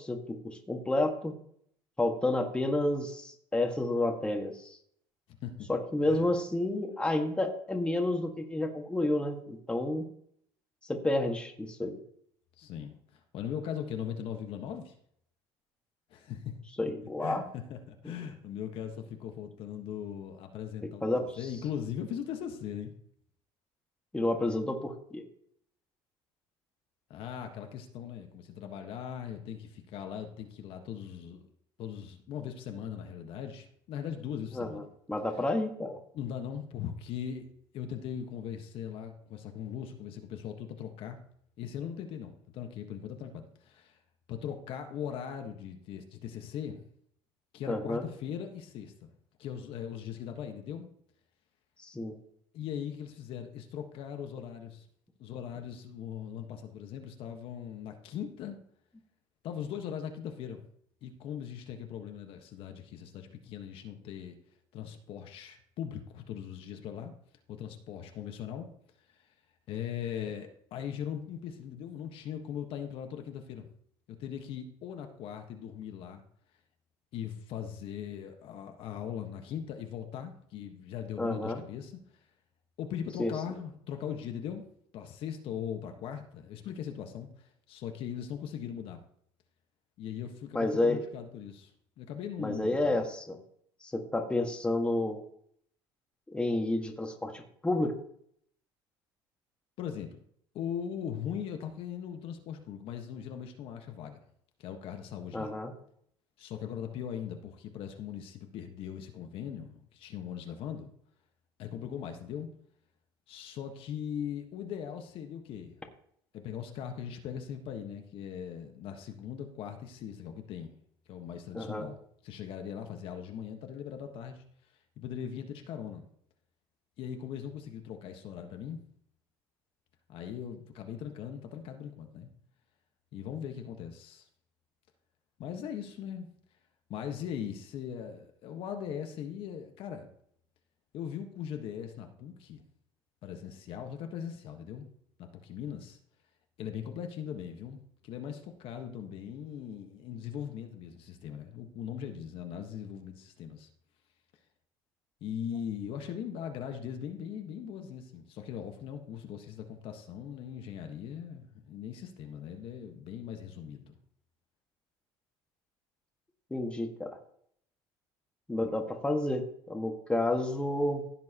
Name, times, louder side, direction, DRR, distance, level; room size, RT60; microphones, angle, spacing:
voice 1, 0.0-1.3 2.0-4.8 5.7-10.1 10.9-12.0 16.8-17.4 18.0-18.1 21.0-21.3 24.1-25.2 34.5-34.8 35.1-36.0 47.7-48.0 51.8-52.2 81.2-81.6 83.2-83.3 90.5-91.0 92.4-93.4 93.8-95.2 96.3-97.9 105.3-105.7 121.5-121.9 166.5-167.2 168.5-171.0, left 2 dB, 10° left, 2 dB, 1.7 m, -30 dB
voice 2, 12.6-14.9 16.1-16.5 17.2-22.9 27.1-31.5 31.8-34.9 36.1-37.5 37.7-41.2 41.6-44.0 44.3-46.8 47.5-48.9 49.4-50.9 52.5-54.8 55.2-58.6 59.4-60.6 61.0-64.3 64.7-67.1 67.5-68.7 69.7-73.7 74.1-76.2 77.1-82.0 82.8-84.7 84.9-89.0 90.0-91.7 92.0-93.0 99.8-100.2 100.5-104.2 104.6-105.5 106.4-110.9 111.6-112.5 113.3-115.8 116.3-120.7 121.1-122.0 122.2-124.4 125.0-126.1 127.0-128.8 130.1-132.3 133.1-134.3 135.4-136.3 136.9-140.1 140.9-142.6 143.2-144.9 145.2-146.0 146.6-153.7 155.2-164.0, left 8 dB, 60° left, 5 dB, 1.4 m, -40 dB
15.5 x 7.5 x 3.0 m, 0.65 s
cardioid pair, 115°, 10 cm